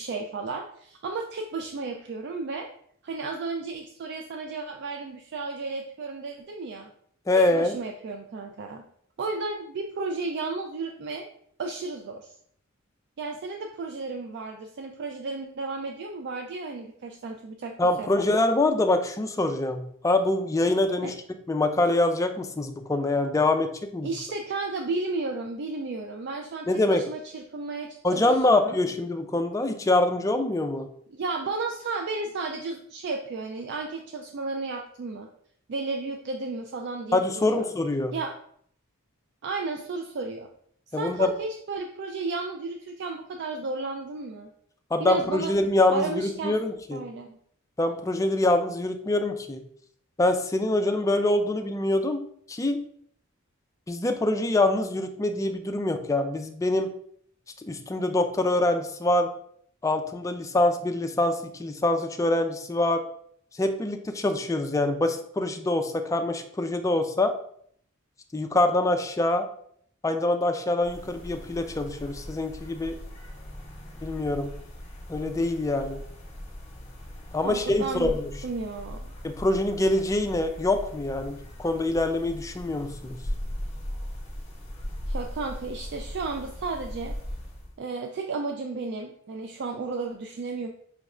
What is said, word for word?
şey falan. Ama tek başıma yapıyorum ve hani az önce ilk soruya sana cevap verdim. Büşra Hoca ile yapıyorum dedim ya. Tek ee? başıma yapıyorum kanka. O yüzden bir projeyi yalnız yürütme aşırı zor. Yani senin de projelerin vardır. Senin projelerin devam ediyor mu? Vardı ya hani birkaç tane TÜBİTAK. Tamam, projeler var da bak şunu soracağım. Abi bu yayına dönüşecek mi? Makale yazacak mısınız bu konuda? Yani devam edecek mi? İşte kanka bilmiyorum, bilmiyorum. Ben şu an ne tek demek? Başıma çırpınmaya çalışıyorum. Hocam ne yapıyor şimdi bu konuda? Hiç yardımcı olmuyor mu? Ya bana beni sadece şey yapıyor hani anket çalışmalarını yaptın mı? Verileri yükledin mi falan diye. Hadi soru mu soruyor? Ya aynen soru soruyor. Sen bunda... hiç böyle projeyi yalnız yürütürken bu kadar zorlandın mı? Abi ben projelerimi yalnız yürütmüyorum ki. Öyle. Ben projeleri yalnız yürütmüyorum ki. Ben senin hocanın böyle olduğunu bilmiyordum ki bizde projeyi yalnız yürütme diye bir durum yok yani. Biz benim işte üstümde doktora öğrencisi var. Altımda lisans bir, lisans iki, lisans üç öğrencisi var. Biz hep birlikte çalışıyoruz yani. Basit projede olsa, karmaşık projede olsa işte yukarıdan aşağı, aynı zamanda aşağıdan yukarı bir yapıyla çalışıyoruz. Sizinki gibi bilmiyorum. Öyle değil yani. Ama şey sormuş. E, projenin geleceği ne? Yok mu yani? Bu konuda ilerlemeyi düşünmüyor musunuz? Ya kanka işte şu anda sadece e, tek amacım benim. Hani şu an oraları düşünemiyorum.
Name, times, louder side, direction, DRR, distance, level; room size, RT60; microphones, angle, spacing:
voice 1, 0.0-2.7 3.0-6.9 7.5-8.9 9.2-11.3 11.6-12.3 13.2-18.1 21.0-21.1 24.0-28.8 31.1-35.3 35.7-37.6 38.1-38.3 39.4-40.5 40.9-44.5 45.0-45.5 45.9-46.6 46.9-47.4 77.4-78.1 78.4-79.1 85.1-87.1 87.8-90.7, right 3 dB, 55° right, 3 dB, 0.4 m, -33 dB
voice 2, 7.3-7.7 17.8-21.1 21.5-24.1 26.7-27.0 28.0-30.9 37.1-38.1 40.9-41.3 44.9-47.1 47.8-49.6 50.2-52.2 52.5-52.8 53.9-56.9 57.6-59.3 59.8-63.0 63.6-67.3 68.3-69.5 70.0-73.0 74.0-74.5 75.1-76.0 77.3-78.3 79.2-83.2, left 2 dB, 15° left, 6 dB, 0.3 m, -25 dB
sound 1, 70.8-87.8, equal, 30° left, 0.9 m, -39 dB
5.2 x 2.4 x 3.1 m, 0.63 s
head